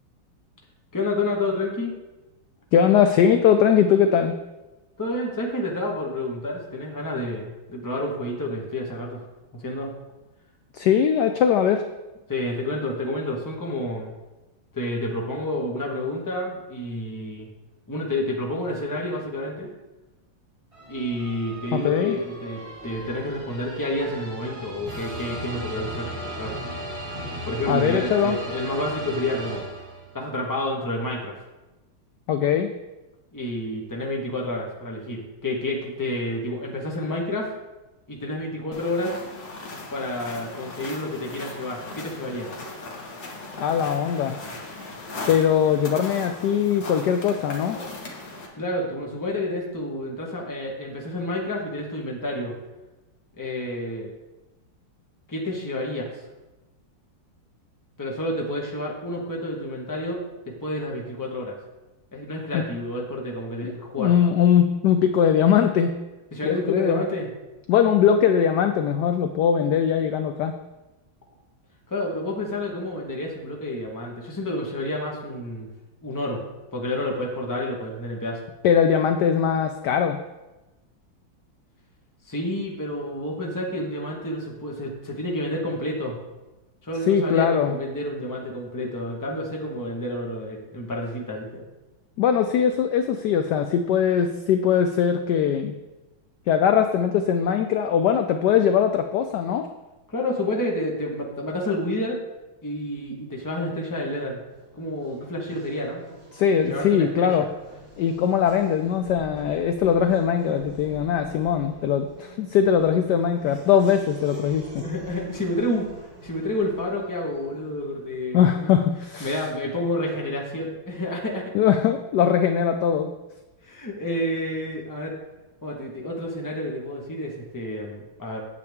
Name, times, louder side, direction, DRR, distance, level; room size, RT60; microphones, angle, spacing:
voice 1, 0.9-1.9 5.0-9.2 9.5-9.9 12.3-14.1 14.7-17.5 17.9-19.7 20.9-26.6 27.4-29.6 30.1-31.4 33.3-37.5 38.1-39.2 39.9-42.5 48.5-52.5 53.4-54.1 55.3-56.2 58.0-61.6 62.1-64.1 66.3-67.3 71.9-75.7 76.0-76.4 76.7-78.4 82.3-86.2 86.8-91.6 100.1-102.2 102.6-104.4 104.7-106.0 106.7-107.3 114.8-115.9 116.2-118.7 119.2-121.5 123.6-125.1 125.6-128.4, left 1 dB, 10° left, -1 dB, 1.0 m, -29 dB
voice 2, 2.7-4.3 10.7-11.8 21.7-22.2 27.7-28.4 32.3-32.7 43.6-44.4 45.3-47.8 62.5-62.6 63.6-63.7 64.0-65.9 66.4-67.0 67.7-70.5 78.6-80.2 87.1-87.7 92.2-95.7 96.5-99.7 106.3-107.5 108.0-114.8 118.3-119.4 121.5-123.1, left 8 dB, 75° left, 7 dB, 0.9 m, -21 dB
sound 1, 20.7-30.2, right 1 dB, 15° right, 1.5 m, -36 dB
sound 2, 38.7-48.5, left 2 dB, 50° left, 1.7 m, -38 dB
Race car auto racing / Accelerating revving vroom, 104.0-119.6, right 1 dB, 45° right, 4.2 m, -46 dB
8.7 x 8.3 x 3.5 m, 1.1 s
omnidirectional pair, 2.3 m